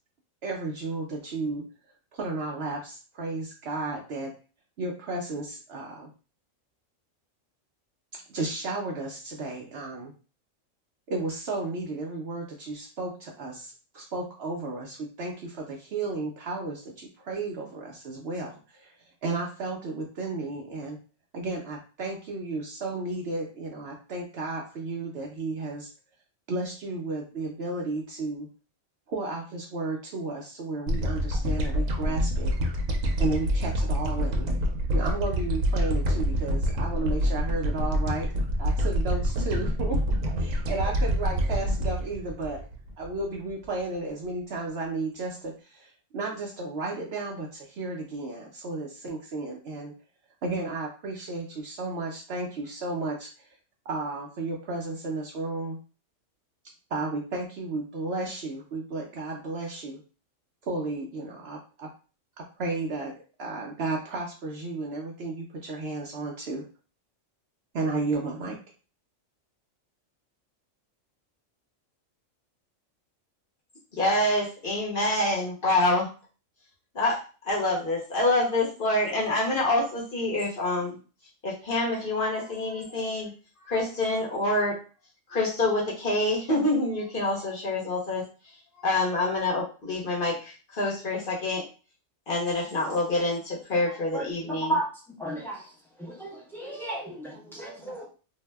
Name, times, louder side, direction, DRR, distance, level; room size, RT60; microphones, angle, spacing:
voice 1, 0.4-1.7 2.1-4.3 4.8-6.1 8.1-10.1 11.1-18.9 19.2-21.0 21.3-25.9 26.5-28.5 29.1-32.5 33.2-34.5 34.9-38.3 38.6-40.0 40.4-42.6 43.0-49.9 50.4-53.5 53.9-55.8 56.9-60.0 60.6-61.9 62.4-66.6 67.7-68.6, right 3 dB, 60° right, -1 dB, 0.7 m, -33 dB
sound 1, 30.9-43.3, equal, 85° right, 1.0 m, -26 dB
voice 2, 74.0-76.1 76.9-77.2 77.5-81.0 81.4-83.3 83.7-84.8 85.3-88.2 88.8-91.7 92.3-94.8, left 2 dB, 50° left, -4 dB, 0.9 m, -26 dB
voice 3, 94.1-95.6 96.0-98.1, right 1 dB, ahead, -4 dB, 0.6 m, -33 dB
2.6 x 2.1 x 3.2 m, 0.35 s
omnidirectional pair, 1.4 m